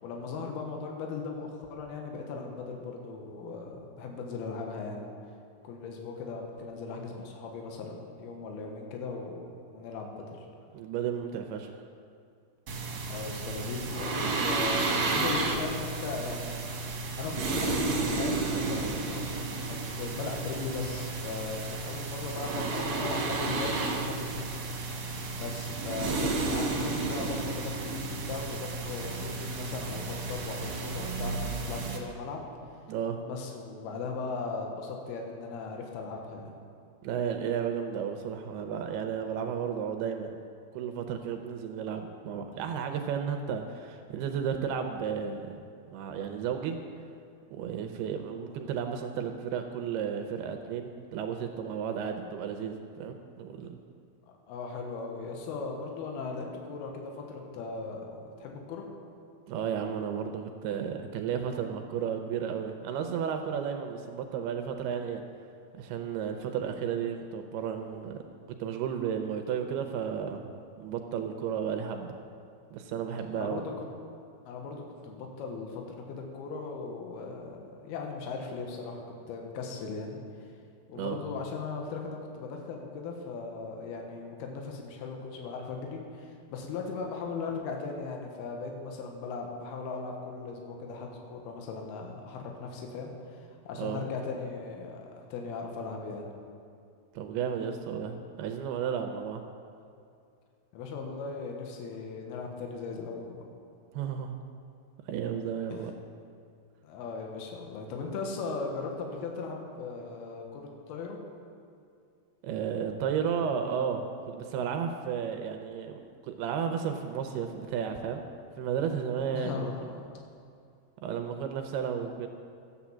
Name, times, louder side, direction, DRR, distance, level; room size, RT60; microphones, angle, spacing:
voice 1, 0.0-5.1 5.6-10.5 13.1-16.9 17.2-19.3 19.7-24.6 25.3-32.5 33.2-36.6 54.5-58.8 73.3-73.7 74.5-75.8 76.1-80.5 80.9-96.3 100.7-103.4 105.7-105.8 106.8-111.2 119.3-120.1, left 4 dB, 70° left, 1 dB, 3.1 m, -38 dB
voice 2, 10.7-11.7 32.9-33.2 37.0-40.3 40.7-45.5 45.9-46.8 47.5-53.8 59.5-65.2 65.7-72.1 72.7-73.6 80.9-81.2 93.8-94.0 97.2-99.4 103.9-104.4 105.1-105.9 112.4-118.2 118.6-119.9 121.0-122.3, right 7 dB, 80° right, 5 dB, 2.6 m, -33 dB
sound 1, 12.7-32.0, right 3 dB, 55° right, 2.3 m, -32 dB
13.0 x 8.5 x 7.3 m, 2.4 s
omnidirectional pair, 4.8 m